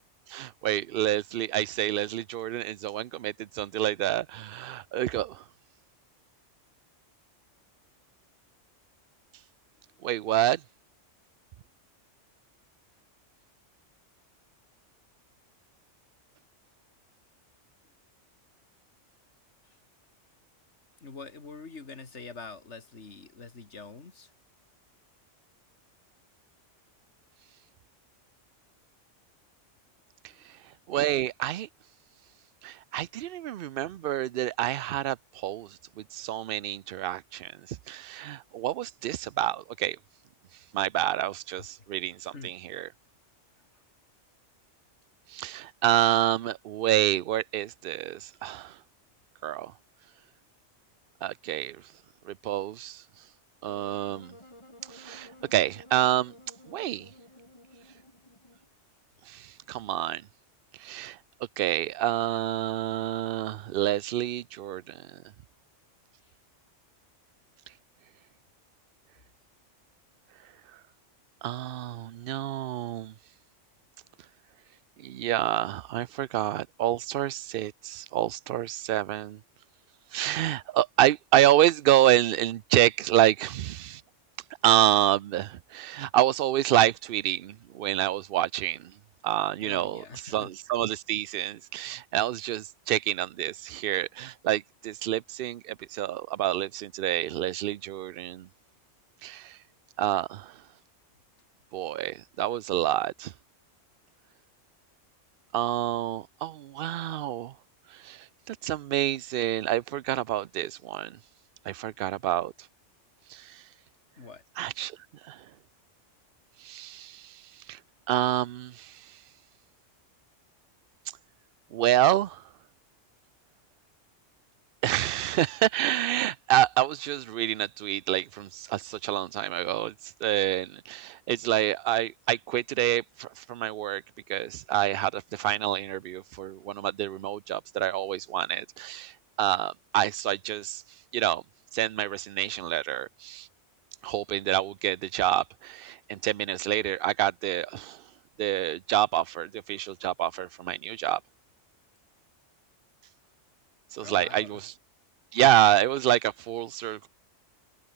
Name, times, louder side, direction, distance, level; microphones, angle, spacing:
voice 1, 0.3-5.4 10.0-10.6 30.4-30.6 30.9-31.7 32.6-40.0 40.7-42.9 45.3-48.8 49.4-49.7 51.2-51.8 52.2-53.0 53.6-54.3 54.9-56.3 56.7-57.1 59.3-60.2 60.8-61.2 61.6-65.2 71.4-73.1 75.0-79.4 80.1-84.0 84.6-88.9 89.2-98.5 99.2-99.6 100.0-100.6 101.7-103.3 105.5-107.5 107.9-111.2 111.6-112.5 113.3-113.6 114.6-115.0 115.2-115.5 116.6-117.8 118.1-119.2 121.7-122.4 124.8-134.0 134.3-140.8 141.1-141.4 141.7-143.5 144.0-148.0 148.4-151.2 153.9-154.7 155.3-157.1, right 13 dB, 60° right, 0.6 m, -27 dB
voice 2, 21.0-24.3 30.4-30.5 41.6-41.7 42.2-42.5 66.2-66.3 89.6-90.5 114.2-114.4 154.0-154.6, left 4 dB, 65° left, 2.5 m, -45 dB
Wind instrument woodwind instrument, 53.7-58.8, left 1 dB, 25° left, 5.2 m, -52 dB
omnidirectional pair, 1.3 m